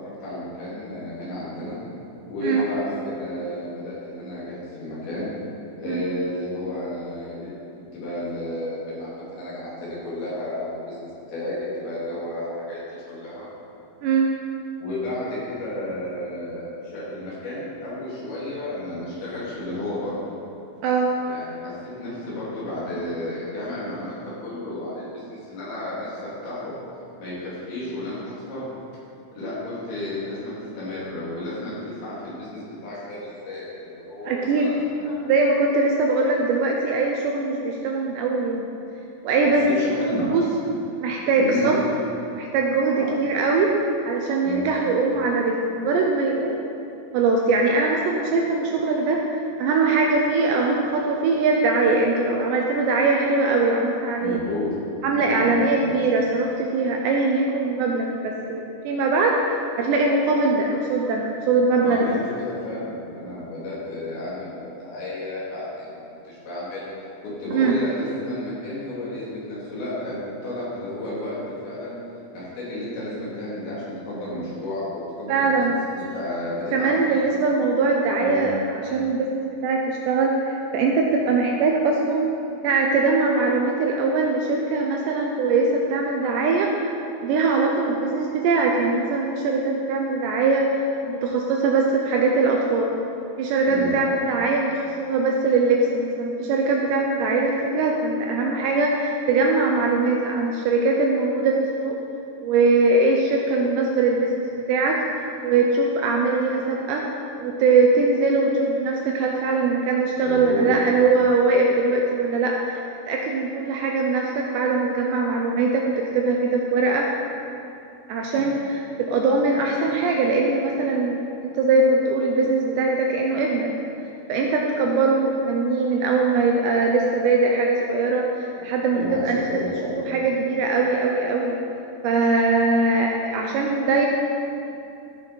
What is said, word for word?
اتفرجت على مكان هنا عندنا، إمم. وبعد كده بدأت إن أنا أجهّز المكان. إمم. آآ اللي هو جِبت بقى ال المعلومات اللي أنا جمعتها دي كلّها عن الbusiness بتاعي، جِبت بقى اللي هو الحاجات دي كلّها. إمم. وبعد كده ش المكان أول شوية ما ما اشتغلش اللي هو برضه، آه. يعني حسّيت نَفْسي برضه بعد جمع المعلومات ده كلّه عن الbusiness اللي أنا نِفْسي أفتحه ما يكفّيش وإن أنا أصلًا لأ، قُلت أنت لازمًا تستمر ولازمًا تسعى في الbusiness بتاعك ده بالذات، اللي هو أكيد، خلاص أنت زي ما كنت لسه باقول لك دلوقتي أي شغل مش بيشتغل من أول يوم، وأي ما business فيش يجيب حاجة فلوس محتاج بالضبط. صبر، محتاج جهد آه. كبير أوي علشان إمم. ينجح ويقوم على رجله، مجرد ما يقوم خلاص، يعني أنا مثلًا شايفة إن شغلك ده أهم حاجة فيه أو أهم خطوة فيه هي الدعاية، أنت لو عملت له دعاية حلوة أوي وعملت عليه مضبوط. حملة إعلانية كبيرة صرفت فيها أيًا يكن المبلغ، بس فيما بعد هتلاقي مقابل ده قصاد ده، قصاد المبلغ ما هي دي ده. الفكرة فعلًا، أنا بدأت أعمل دعاية، بعدين ما كنتش باعمل، كنت إمم. باقول لأ لازمًا المكان هو اللي يثبت نَفْسه، لأ طلع اللي هو الوقت فعلًا محتاج اللي أنت لازمًا تعمل ده عشان تكبّر مشروعك وتكبّر فعلًا. الbusiness اللي أنت بتسعى وكمان فيه. بالنسبة لموضوع الدعاية عشان الbusiness بتاعك يشتغل، فأنت بتبقى محتاج أصلًا تع تجمّع معلومات الأول لشركة مثلًا كويسة بتعمل دعاية ليها علاقة بالbusiness بتاعك، يعني مثلًا في شركات بتعمل دعاية متخصصة بس في حاجات الأطفال، في شركات إمم. بتعمل دعاية متخصصة بس لللبس مثلًا، في شركات بتعمل دعاية للكافيهات، فأنت أهم حاجة تجمّع معلومات عن الشركات الموجودة في السوق، وإيه الشركة المناسبة للbusiness بتاعك، وتشوف أعمال ليها سابقة، وت تنزل وتشوف بنفسك هل فعلًا المكان ده اشتغل والّا مضبوط. لأ، هل هو واقف دلوقتي والّا لأ، تتأكد من كل حاجة بنفسك بعد ما تجمّع معلوماتك وتكتبها كده في ورقة، عشان تبقى ضامن أحسن حاجة، لإن مثلًا أنت زي ما بتقول الbusiness بتاعك ده كإنه ابنك، فأنت بتكبّره وبتنمّيه من أول ما يبقى لسه بادئ حاجة صغيرة، لحد ما معاك بتبقى حق نِفْسك والله. تشوفه حاجة كبيرة أوي، أوي، أوي، فعشان ده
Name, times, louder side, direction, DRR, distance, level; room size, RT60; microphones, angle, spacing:
voice 1, 0.0-1.8 2.3-5.3 5.8-7.6 7.9-13.5 14.8-20.2 21.3-26.7 27.2-28.7 29.3-35.2 39.4-40.3 41.4-41.8 43.0-43.1 44.4-44.6 54.2-54.7 55.2-55.9 61.8-66.9 67.2-70.2 70.4-72.0 72.3-75.6 76.0-77.2 78.2-78.4 93.7-93.9 110.2-110.6 128.9-129.2 129.5-130.0, left 1 dB, 65° left, -9 dB, 5.1 m, -32 dB
voice 2, 20.8-21.1 34.3-34.7 35.3-38.7 39.2-39.8 40.2-40.5 41.0-41.8 42.3-43.7 44.1-46.6 47.1-49.2 49.6-54.4 55.0-59.4 59.8-62.2 67.5-67.8 75.3-75.8 76.7-82.3 82.6-92.9 93.4-102.0 102.4-107.0 107.4-117.1 118.1-121.2 121.4-123.7 124.3-129.4 130.1-131.6 132.0-134.1, right 3 dB, 80° right, 0 dB, 2.6 m, -21 dB
14.5 x 6.3 x 4.5 m, 2.7 s
omnidirectional pair, 5.5 m